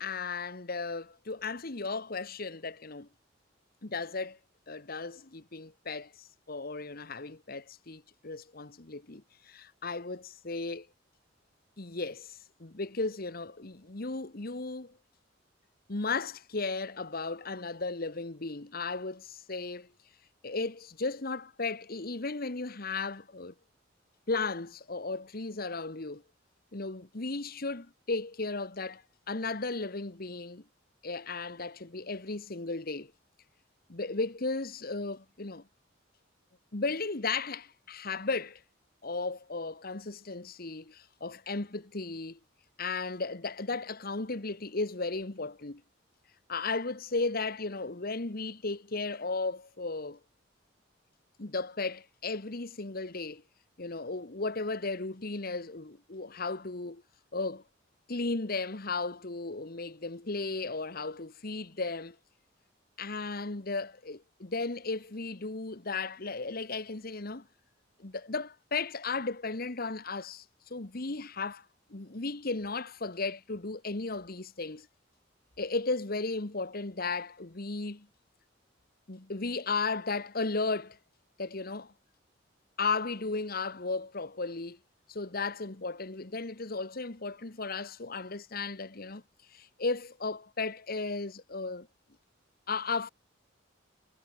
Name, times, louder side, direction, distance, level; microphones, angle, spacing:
voice 1, 0.0-3.1 3.8-4.4 4.7-10.9 11.8-15.0 15.9-19.9 20.4-23.5 24.3-26.2 26.7-30.6 31.0-33.1 33.9-35.6 36.7-38.6 39.0-42.4 42.8-45.8 46.5-50.2 51.4-53.4 53.8-57.0 57.3-57.6 58.1-62.2 63.0-67.5 68.0-70.4 70.7-71.6 71.9-74.9 75.6-78.1 79.1-81.0 81.4-81.9 82.8-84.8 85.1-89.2 89.5-91.9 92.7-93.1, left 3 dB, 50° left, 1.4 m, -35 dB
head